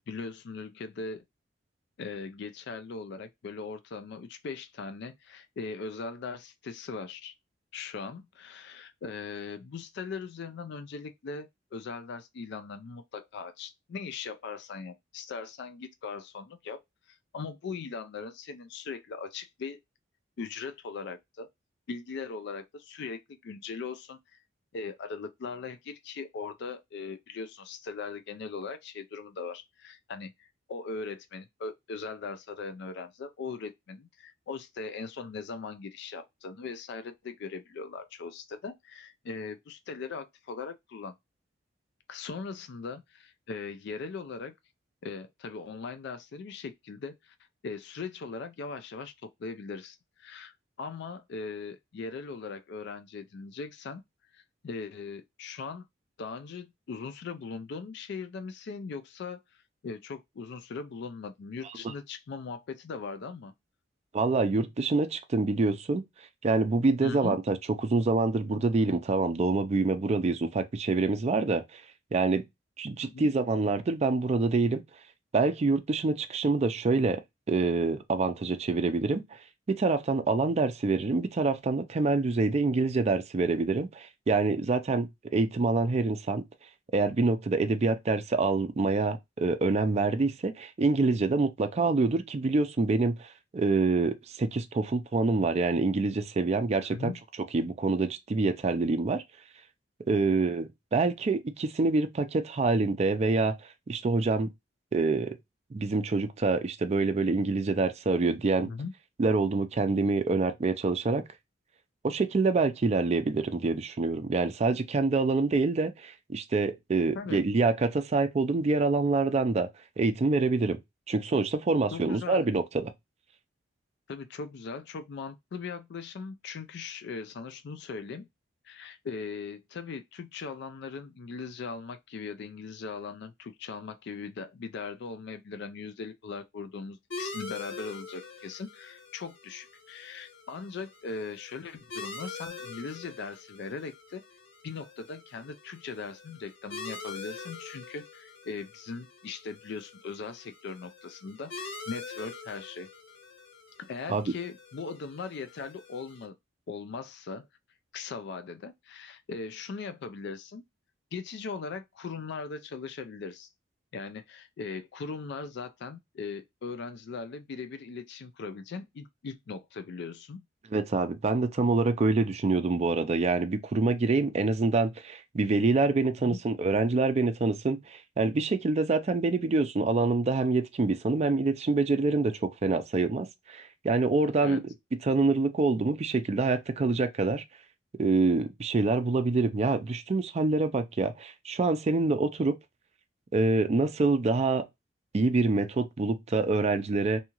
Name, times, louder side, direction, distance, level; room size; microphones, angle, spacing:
voice 1, 0.1-1.2 2.0-7.3 7.7-16.8 17.1-19.8 20.4-21.5 21.9-24.2 24.7-41.1 42.1-44.5 45.0-47.3 47.6-54.0 54.3-55.9 56.2-59.4 59.8-63.5 67.0-67.4 73.0-73.3 96.9-97.2 108.6-108.9 117.2-117.4 121.9-122.5 124.1-128.3 128.6-144.2 144.6-152.9 153.8-156.3 156.7-157.5 157.9-160.6 161.1-163.5 163.9-170.4 176.2-176.4 184.4-184.6, left 4 dB, 65° left, 0.4 m, -39 dB
voice 2, 64.1-66.0 66.4-67.6 67.8-71.8 72.1-72.4 72.8-74.8 75.3-77.2 77.5-79.2 79.7-86.4 86.9-97.1 97.5-99.2 100.1-103.6 103.9-104.5 104.9-105.4 105.7-108.7 109.2-111.2 112.0-119.7 120.0-120.8 121.1-122.9 154.1-154.3 170.7-184.6 185.0-187.4 188.0-192.6 193.3-194.7 195.1-197.2, right 3 dB, 35° right, 0.4 m, -26 dB
sound 1, 137.1-156.3, left 4 dB, 85° left, 1.1 m, -45 dB
2.7 x 2.4 x 2.8 m
head